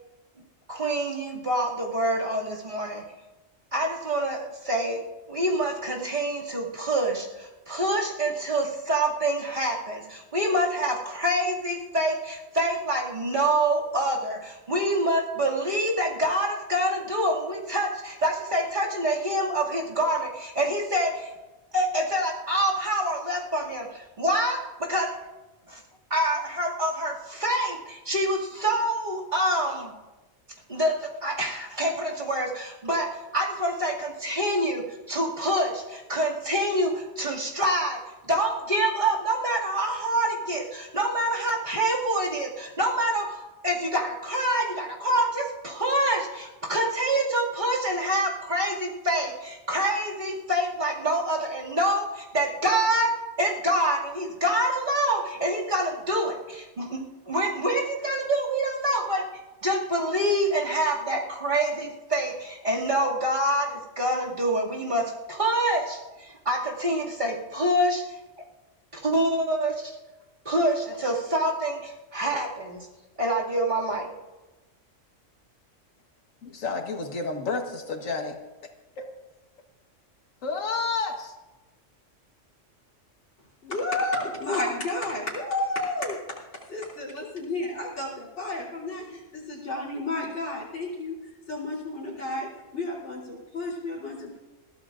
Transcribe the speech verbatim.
Queen, you brought the word on this morning. I just want to say we must continue to push. Push until something happens. We must have crazy faith, faith like no other. We must believe that God is going to do it. When we touch, like she said, touching the hem of his garment. And he said, it said like all power left from him. Why? Because our, her, of her faith, she was so, um, the, the, I can't put it into words, but I just want to say continue to push. Continue to strive. Don't give up, no matter how hard it gets, no matter how painful it is, no matter if you gotta cry, you gotta cry, just push. Continue to push and have crazy faith. Crazy faith like no other, and know that God is God, and he's God alone, and he's gonna do it. When, when he's gonna do it, we don't know, but just believe and have that crazy faith and know God is gonna do it. We must push. I continue to say push, push, push until something happens. And I give my mic. You sound like you was giving birth, Sister Johnny. Push! Woo! My God! Woo! Sister, listen here. I felt the fire from that. Sister Johnny, my God. Thank you so much, woman of God. We are going to push. We are going to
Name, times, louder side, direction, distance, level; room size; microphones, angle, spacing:
voice 1, 0.7-3.0 3.7-5.0 5.3-21.3 21.7-24.6 24.9-25.1 25.7-25.8 26.1-29.9 30.7-38.0 38.2-53.1 53.4-57.0 57.3-59.2 59.6-65.0 65.3-68.0 68.9-69.9 70.4-72.9 73.2-74.1, right 1 dB, 35° right, 2.5 m, -26 dB
voice 2, 76.4-78.4 79.0-79.1 80.4-81.3, left 4 dB, 90° left, 1.7 m, -30 dB
voice 3, 83.6-86.2 86.7-94.4, left 2 dB, 60° left, 3.6 m, -31 dB
21.5 x 14.5 x 2.5 m
omnidirectional pair, 1.3 m